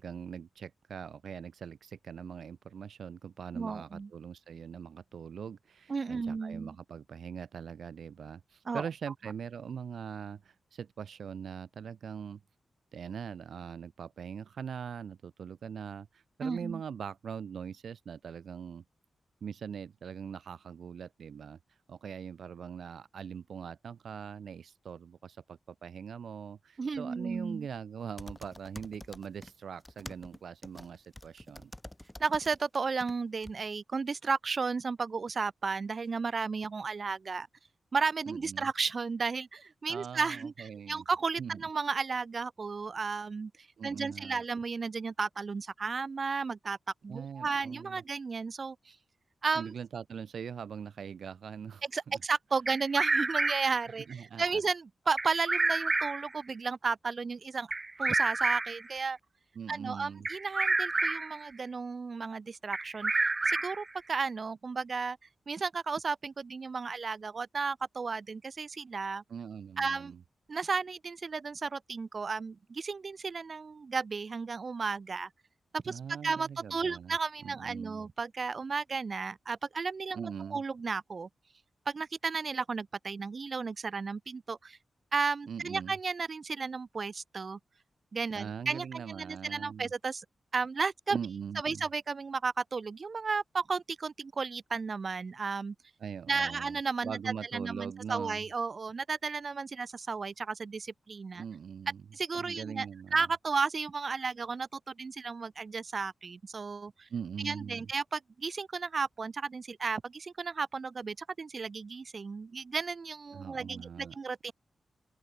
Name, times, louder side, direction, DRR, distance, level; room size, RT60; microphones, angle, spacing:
voice 1, 0.0-12.4 12.9-18.8 19.4-31.7 38.3-38.7 39.9-41.0 41.4-41.6 43.8-44.4 47.1-48.0 49.6-52.2 54.1-54.6 59.5-60.3 69.3-70.2 75.9-77.2 77.4-78.1 80.1-80.6 85.5-86.0 88.3-89.9 91.1-91.8 96.0-98.4 101.4-102.0 102.4-103.2 107.1-107.9 113.3-114.2, right 7 dB, 70° right, 1.0 m, -42 dB
voice 2, 3.5-4.1 5.9-6.7 8.7-8.8 16.4-16.8 26.8-27.7 32.2-37.5 37.9-43.5 43.8-46.8 47.0-48.9 49.4-49.7 51.9-57.7 58.0-59.2 59.7-63.1 63.4-65.2 65.5-69.2 69.8-70.1 70.5-75.3 75.7-81.3 81.9-84.8 85.1-87.6 88.1-90.2 90.5-91.2 91.5-95.7 96.3-97.2 97.5-101.4 102.1-102.9 103.1-107.1 107.4-114.5, right 4 dB, 40° right, 1.2 m, -34 dB
sound 1, 28.2-29.5 29.8-33.1 33.4-33.5, left 1 dB, 10° left, 1.8 m, -47 dB
Bird vocalization bird call bird song, 52.7-53.8 55.2-56.3 57.7-58.9 60.3-61.4 62.7-63.9, right 3 dB, 20° right, 0.7 m, -29 dB
open air
wide cardioid pair, 170°, 0 cm